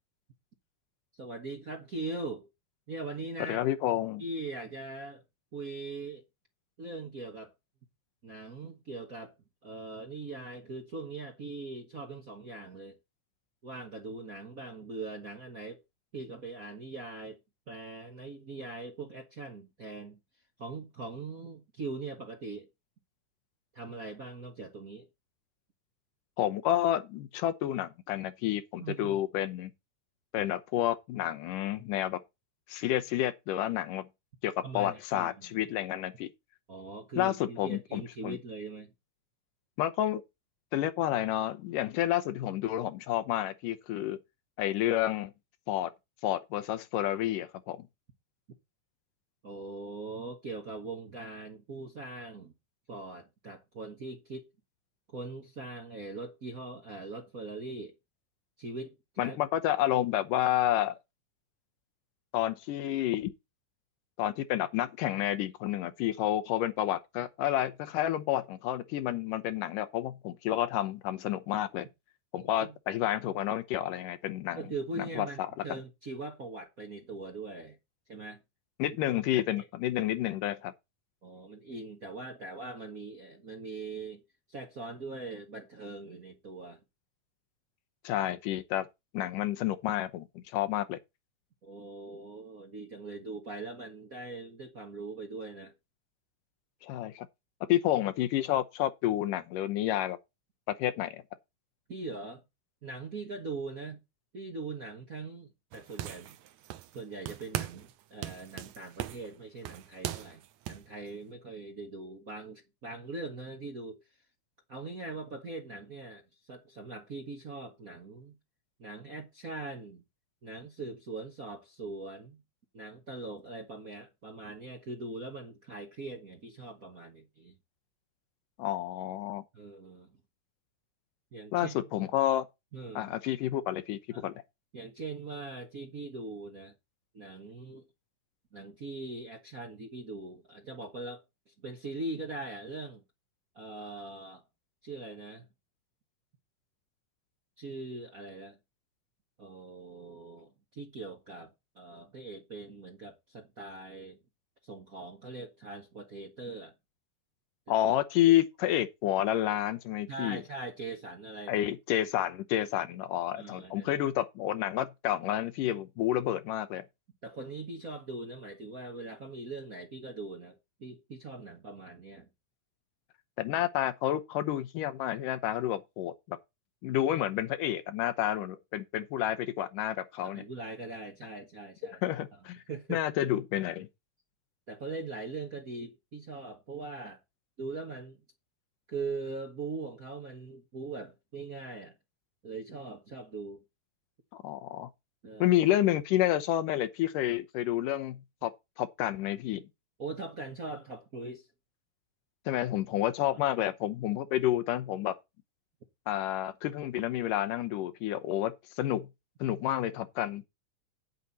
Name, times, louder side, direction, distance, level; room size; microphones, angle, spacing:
voice 1, 1.1-2.5 2.9-3.7 4.2-5.2 5.5-6.2 6.8-7.5 8.2-9.3 9.6-13.0 13.6-15.8 16.1-17.4 17.7-20.2 20.6-22.7 23.7-25.1 28.8-29.2 34.6-35.7 36.7-38.9 49.4-52.5 52.9-54.5 55.1-58.0 58.6-59.4 72.4-72.7 74.6-77.8 78.1-78.4 79.3-79.6 81.2-84.2 84.5-86.8 91.6-95.7 101.9-102.4 102.8-104.0 104.3-106.4 106.9-114.0 114.7-118.4 118.8-120.0 120.4-122.4 122.7-127.5 129.5-130.2 131.3-132.1 132.7-133.1 134.1-134.3 134.7-136.7 137.1-137.9 138.5-143.0 143.5-144.4 144.8-145.5 147.6-148.6 149.4-154.2 154.6-156.7 160.1-161.7 161.9-162.0 163.3-164.0 167.2-172.3 180.2-182.4 182.7-183.0 184.7-187.2 187.6-188.2 188.9-191.9 192.4-193.6 195.2-195.6 200.0-201.5 203.3-203.4, right 3 dB, 50° right, 1.0 m, -41 dB
voice 2, 3.5-4.2 26.4-29.7 30.3-32.2 32.7-34.1 34.4-36.3 37.2-38.4 39.8-40.2 40.7-44.2 44.6-45.3 45.7-45.9 46.2-47.9 59.2-61.0 62.3-63.3 64.2-71.9 72.3-74.6 75.0-75.3 78.8-80.7 88.0-88.9 89.1-91.0 96.8-97.3 97.7-100.2 100.8-101.2 128.6-129.4 131.5-132.5 133.0-134.3 157.7-160.4 161.5-166.8 173.4-176.4 176.8-180.4 182.0-182.6 182.9-183.9 194.4-194.9 195.4-198.5 198.8-199.6 202.5-205.2 206.1-209.1 209.4-210.4, left 13 dB, 80° left, 2.5 m, -30 dB
sound 1, 105.7-107.0 107.3-107.9 108.2-110.9, right 12 dB, 70° right, 1.8 m, -39 dB
9.0 x 8.3 x 4.1 m
omnidirectional pair, 3.7 m